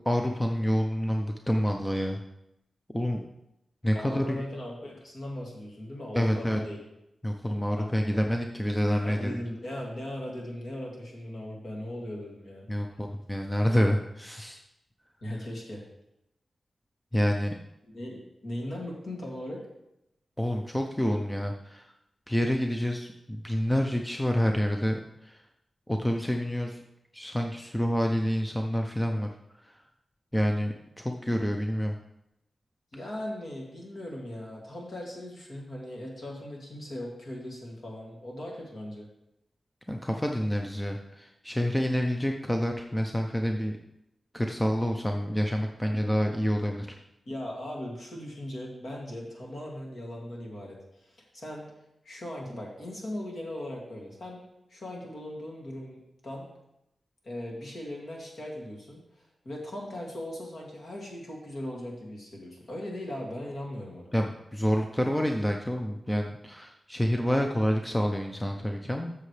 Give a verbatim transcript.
Avrupa'nın yoğunluğundan bıktım vallahi ya. Oğlum ne kadar... Avrupa derken Avrupa yakasından bahsediyorsun değil mi? Evet, Avrupa'dan evet. değil. Yok oğlum, Avrupa'ya gidemedik ki, vizeden Ben reddedildik. dedim ne, ne ara dedim ne ara taşındın Avrupa'ya ne oluyor dedim ya. Yok oğlum ya, nerede? Ya keşke. Yani Ne, neyinden bıktın tam olarak? oğlum çok yoğun ya. Bir yere gideceğiz. Binlerce kişi var her yerde. Otobüse biniyoruz. Sanki sürü haliyle insanlar falan var. Yani çok yoruyor, bilmiyorum. Yani bilmiyorum ya. Tam tersini düşün. Hani etrafında kimse yok, köydesin falan. O daha kötü bence. Yani kafa dinleriz ya. Şehre inebilecek kadar mesafede bir kırsalda olsam yaşamak bence daha iyi olabilir. Ya abi şu düşünce bence tamamen yalandan ibaret. Sen şu anki bak insanoğlu genel olarak böyle. Sen şu anki bulunduğun durumdan e, bir şeylerinden şikayet ediyorsun. Ve tam tersi olsa sanki her şey çok güzel olacak gibi hissediyorsun. Öyle değil abi ben inanmıyorum ona. Ya zorlukları var illa ki oğlum. Yani şehir bayağı kolaylık sağlıyor insana tabii ki ama.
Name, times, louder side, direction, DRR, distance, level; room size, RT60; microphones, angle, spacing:
voice 1, 0.1-2.2 2.9-3.2 3.8-4.4 6.1-6.6 7.2-9.3 12.7-14.6 17.1-17.5 20.4-21.9 22.3-25.4 25.9-26.8 27.1-29.3 29.6-29.8 30.3-31.9 39.9-43.7 44.3-47.0 64.1-69.1, equal, 5° left, 3 dB, 0.5 m, -28 dB
voice 2, 3.9-6.8 7.8-8.2 9.0-12.7 15.2-15.8 17.9-19.6 32.9-39.1 47.3-51.7 52.0-54.4 54.7-56.5 57.2-59.0 59.4-64.1, left 1 dB, 50° left, -2 dB, 2.4 m, -38 dB
13.0 x 6.6 x 3.3 m, 0.85 s
wide cardioid pair, 175°, 0 cm